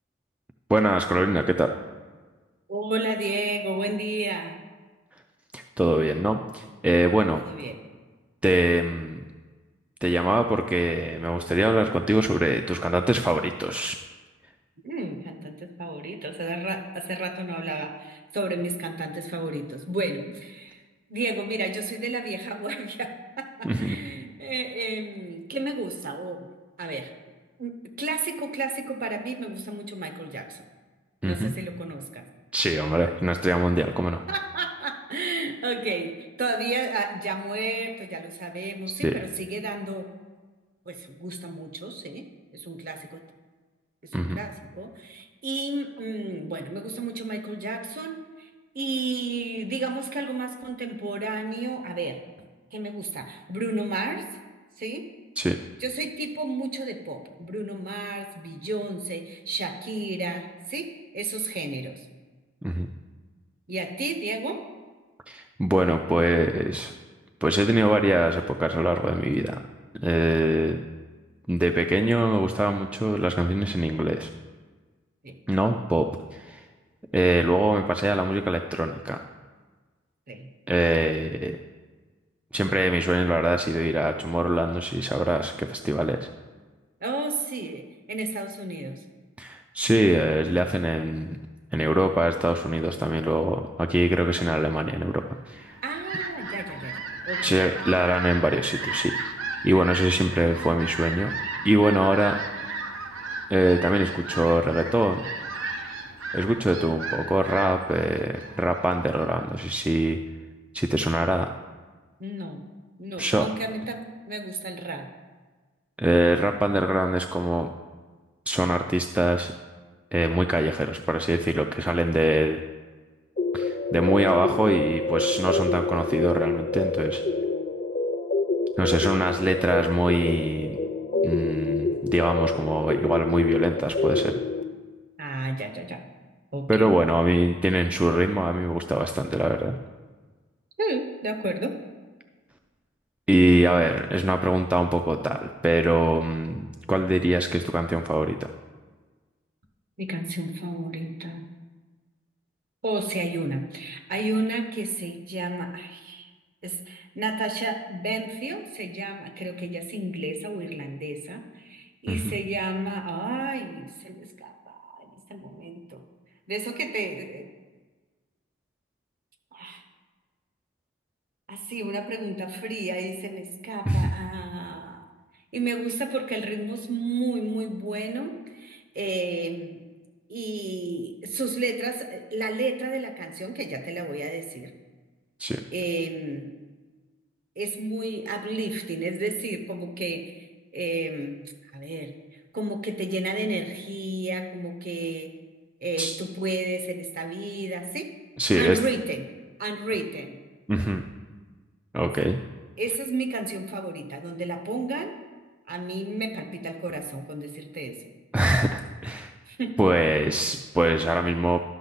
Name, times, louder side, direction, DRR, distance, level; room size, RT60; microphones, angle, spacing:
voice 1, 0.7-1.7 5.5-7.4 8.4-9.2 10.0-14.0 23.6-24.0 31.2-31.5 32.5-34.2 39.0-39.1 44.1-44.4 55.4-55.6 62.6-62.9 65.3-66.9 67.4-69.6 70.0-70.8 71.5-74.3 75.5-76.6 77.1-79.2 80.7-81.6 82.5-86.3 89.4-91.4 91.7-95.8 97.4-99.1 99.6-101.3 101.6-102.4 103.5-105.2 106.3-110.2 110.7-111.5 113.2-113.5 116.0-117.7 118.5-119.5 120.1-122.6 123.5-127.2 128.8-130.8 131.2-134.3 136.7-139.8 143.3-148.4 162.1-162.4 173.9-174.1 185.4-185.6 196.0-196.2 198.4-198.8 200.7-201.0 201.9-202.4 208.3-209.3 209.8-211.6, right 1 dB, 5° right, 5 dB, 0.3 m, -23 dB
voice 2, 2.7-4.6 7.3-7.7 14.8-20.8 21.1-23.1 23.4-26.5 26.8-27.1 27.6-30.6 31.2-32.3 34.3-40.1 40.9-42.3 42.5-43.2 44.1-48.5 48.7-52.2 52.7-54.2 54.8-55.1 55.8-62.1 63.7-64.6 75.2-75.4 80.3-80.5 87.0-87.8 88.1-89.0 95.8-97.6 112.2-112.6 113.0-115.1 135.2-136.0 136.5-136.9 140.8-141.7 150.0-151.5 152.8-156.3 156.6-166.0 166.5-167.5 169.5-169.8 171.5-175.0 175.5-179.8 180.3-184.7 185.7-186.5 187.6-190.5 190.7-192.1 192.5-195.3 195.8-198.1 198.6-199.3 199.6-200.4 202.2-202.4 202.8-205.2 205.7-208.0 209.5-209.9, right 2 dB, 45° right, 6 dB, 0.9 m, -32 dB
Fowl, 95.5-109.4, right 4 dB, 85° right, 1.0 m, -34 dB
sound 1, 123.4-134.6, left 3 dB, 40° left, 0.6 m, -27 dB
12.0 x 6.0 x 4.0 m, 1.3 s
head